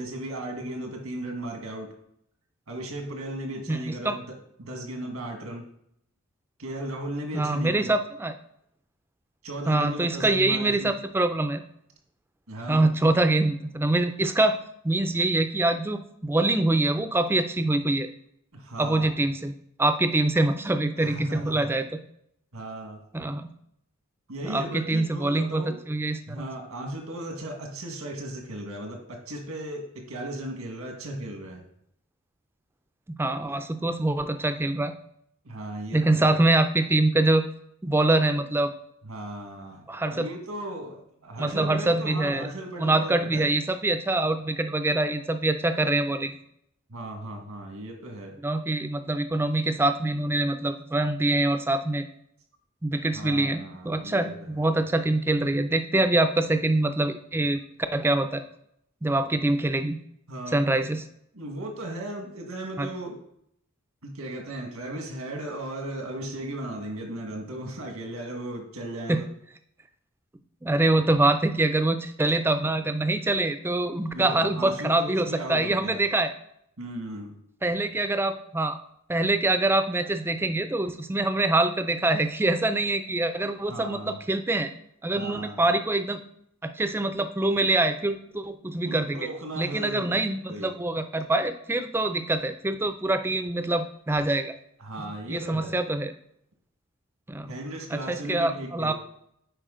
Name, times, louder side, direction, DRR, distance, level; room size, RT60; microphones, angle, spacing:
voice 1, 0.0-1.9 2.7-5.7 6.6-7.9 9.4-11.0 12.5-12.9 18.5-19.2 21.0-21.7 22.5-23.0 24.3-25.8 26.3-31.6 35.4-36.4 39.0-43.5 46.9-48.3 53.1-54.7 60.3-60.8 61.3-63.2 64.0-69.3 74.1-76.0 76.8-77.4 83.7-84.2 85.1-85.6 88.8-90.8 94.8-95.8 97.5-98.9, right 1 dB, 90° right, 2 dB, 1.6 m, -36 dB
voice 2, 3.7-4.2 7.3-8.3 9.7-11.6 12.7-14.6 14.8-18.1 18.8-19.5 19.8-21.9 23.1-23.5 24.4-26.5 33.2-34.9 35.9-37.5 37.8-38.7 39.9-40.3 41.4-42.5 42.8-46.3 48.4-52.1 52.8-57.6 57.9-58.4 59.0-60.0 60.5-61.0 62.8-62.9 69.1-69.2 70.6-76.3 77.6-78.8 79.1-84.7 85.0-86.2 86.7-89.3 89.6-94.5 95.3-96.1 97.3-97.6 97.9-98.9, right 2 dB, 10° right, 9 dB, 0.4 m, -24 dB
9.1 x 4.8 x 3.8 m, 0.73 s
head